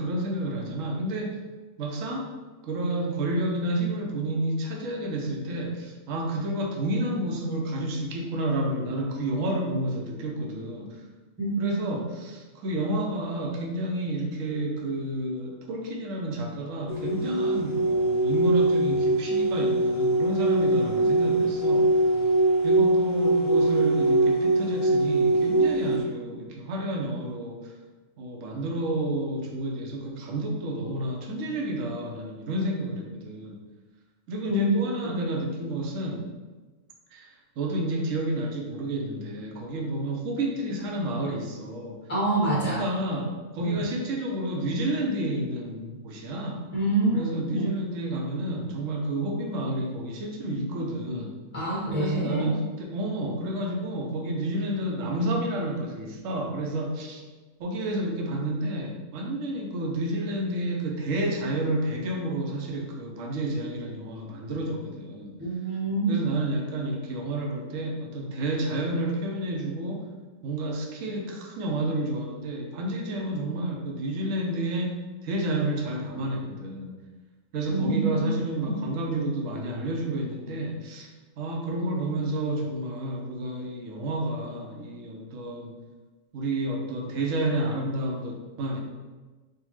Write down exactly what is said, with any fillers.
그런 생각을 하잖아. 근데 막상 그런 권력이나 힘을 본인이 차지하게 됐을 때 '아 그들과 동일한 모습을 가질 수 있겠구나.'라고 나는 그 영화를 보면서 느꼈거든. 음. 그래서 그 영화가 굉장히 이렇게 그 톨킨이라는 작가가 굉장한 뭐 인문학적인 깊이가 있는 그런 사람이다라고 생각을 했어. 그리고 또 그것을 이렇게 피터 잭슨이 굉장히 아주 이렇게 화려한 영화로 어 만들어 준 거에 대해서 그 감독도 너무나 천재적이다. 나는 이런 생각을 했거든. 그리고 인제 또 하나 내가 느낀 것은 너도 인제 기억이 날지 모르겠는데 거기에 보면 호빗들이 사는 마을이 있어. 어 맞아. 거기가 거기가 실제적으로 뉴질랜드에 있는 곳이야. 그래서 음. 뉴질랜드에 가면은 정말 그 호빗 마을이 거기 실제로 있거든. 아 그래서 나는 그래? 그때 어 그래 가지고 거기 뉴질랜드 남섬이라는 곳에 있어. 그래서 거기에서 이렇게 봤는데 완전히 그 뉴질랜드의 그 대자연을 배경으로 사실은 그 반지의 제왕이라는 영화가 만들어졌거든. 그래서 음. 나는 약간 이렇게 영화를 볼 때 어떤 대자연을 표현해 주고 뭔가 스케일이 큰 영화들을 좋아하는데 반지의 제왕은 정말 그 뉴질랜드의 대자연을 잘 담아내거든. 그래서 거기가 사실은 막 음. 관광지로도 많이 알려지고 있는데 아 그런 걸 보면서 정말 우리가 이 영화가 이 어떤 우리 어떤 대자연의 아름다움도 뿐만이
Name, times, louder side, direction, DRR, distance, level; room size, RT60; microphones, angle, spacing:
voice 1, 0.0-1.4 1.8-2.3 2.6-11.0 11.6-22.0 22.6-27.7 28.2-33.6 34.3-36.3 37.1-37.3 37.6-42.0 42.5-46.6 47.1-51.3 52.0-57.2 57.6-65.3 66.1-70.1 70.4-75.0 75.2-77.0 77.5-81.1 81.4-85.7 86.3-88.8, right 1 dB, 70° right, 1 dB, 0.9 m, -30 dB
sound 1, 16.9-26.0, right 2 dB, 40° left, 1.1 m, -23 dB
voice 2, 42.1-42.8 43.6-43.9 46.7-47.7 51.5-52.5 65.4-66.1 77.7-78.3 78.7-78.8, right 2 dB, 10° left, -10 dB, 1.3 m, -26 dB
3.4 x 2.2 x 3.1 m, 1.2 s
omnidirectional pair, 1.5 m